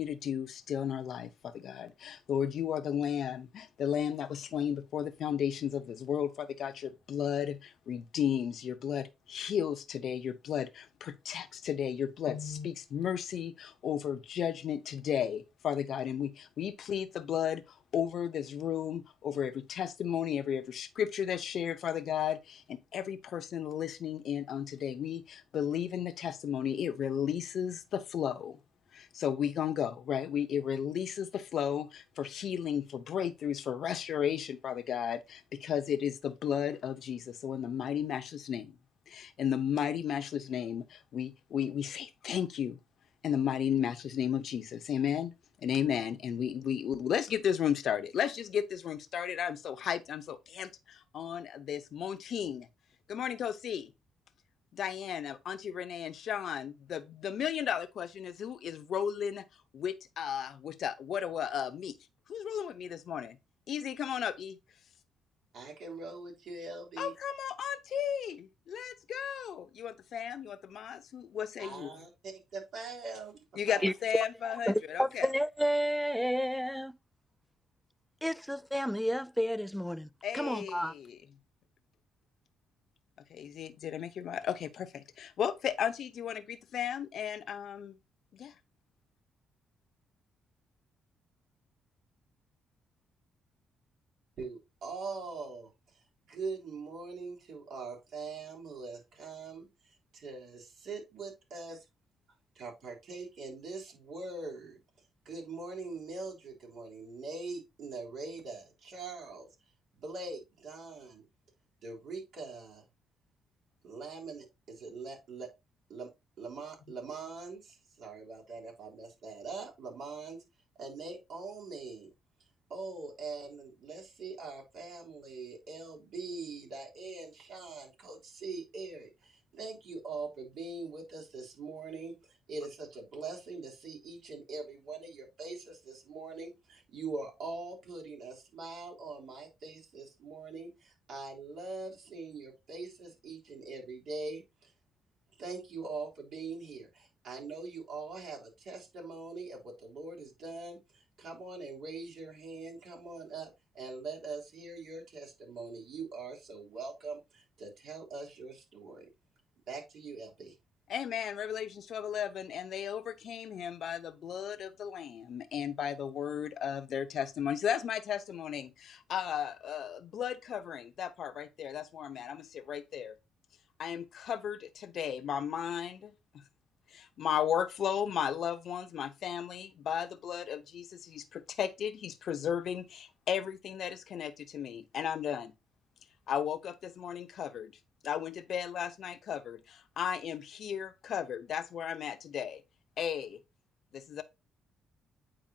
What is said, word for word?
to do still in our life, Father God. Lord, you are the Lamb, the Lamb that was slain before the foundations of this world, Father God. Your blood redeems, your blood heals today, your blood protects today, your blood mm-hmm. speaks mercy over judgment today, Father God. And we, we plead the blood over this room, over every testimony, every every scripture that's shared, Father God, and every person listening in on today. We believe in the testimony. It releases the flow. So we gonna go, right? We it releases the flow for healing, for breakthroughs, for restoration, Father God, because it is the blood of Jesus. So in the mighty, matchless name, in the mighty, matchless name, we we we say thank you in the mighty, matchless name of Jesus. Amen. And amen. And we, we, let's get this room started. Let's just get this room started. I'm so hyped. I'm so amped on this morning. Good morning, Coach C, Diane, Auntie Renee, and Sean. The, the million dollar question is, who is rolling with, uh, with, uh, what, uh, me? Who's rolling with me this morning? Easy, come on up, E. I can roll with you, L B. Oh, come on, Auntie. Let's go. You want the fam? You want the mods? Who? What say you? I'll take the fam. You got the fam five hundred. Okay. It's a family affair this morning. Hey. Come on, Bob. Okay, easy. Did I make your mod? Okay, perfect. Well, Auntie, do you want to greet the fam? And, um, yeah. Oh, good morning to our fam who has come to sit with us to partake in this word. Good morning, Mildred. Good morning, Nate, Nareda, Charles, Blake, Don, Derica, Lamin, is it Le, Le, Le, Le, Lamons? Sorry about that if I messed that up. Lamons and Naomi. Oh, and let's see our family, L B, Diane, Sean, Coach C, Eric. Thank you all for being with us this morning. It is such a blessing to see each and every one of your faces this morning. You are all putting a smile on my face this morning. I love seeing your faces each and every day. Thank you all for being here. I know you all have a testimony of what the Lord has done. Come on and raise your hand. Come on up and let us hear your testimony. You are so welcome to tell us your story. Back to you, L B. Amen. Revelations twelve eleven. And they overcame him by the blood of the Lamb and by the word of their testimony. So that's my testimony. Uh, uh, blood covering, that part right there. That's where I'm at. I'm going to sit right there. I am covered today. My mind, my workflow, my loved ones, my family, by the blood of Jesus. He's protected. He's preserving everything that is connected to me. And I'm done. I woke up this morning covered. I went to bed last night covered. I am here covered. That's where I'm at today. A, this is a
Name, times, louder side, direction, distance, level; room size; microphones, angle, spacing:
voice 1, 0.0-28.6 28.9-38.8 39.1-42.8 43.2-52.7 53.1-53.9 54.7-59.4 59.7-61.9 62.3-63.4 63.7-64.6 67.0-71.9 73.6-75.3 80.2-81.2 83.3-88.0 88.3-88.5 160.9-173.2 173.8-176.4 176.9-185.5 186.3-187.7 188.0-192.6 193.0-193.4 193.9-194.2, left 9 dB, 65° left, 0.9 m, -34 dB
voice 2, 65.5-67.1 71.6-73.9 94.4-101.8 102.5-104.8 105.2-109.5 110.0-111.2 111.8-112.8 113.8-115.5 115.9-116.1 116.4-120.4 120.8-122.1 122.7-144.7 145.4-159.0 159.7-160.5, right 3 dB, 70° right, 3.5 m, -43 dB
voice 3, 74.7-77.0 78.2-80.1 80.3-80.9, equal, ahead, 0.3 m, -31 dB
9.0 x 4.7 x 2.8 m
cardioid pair, 90°, 0 cm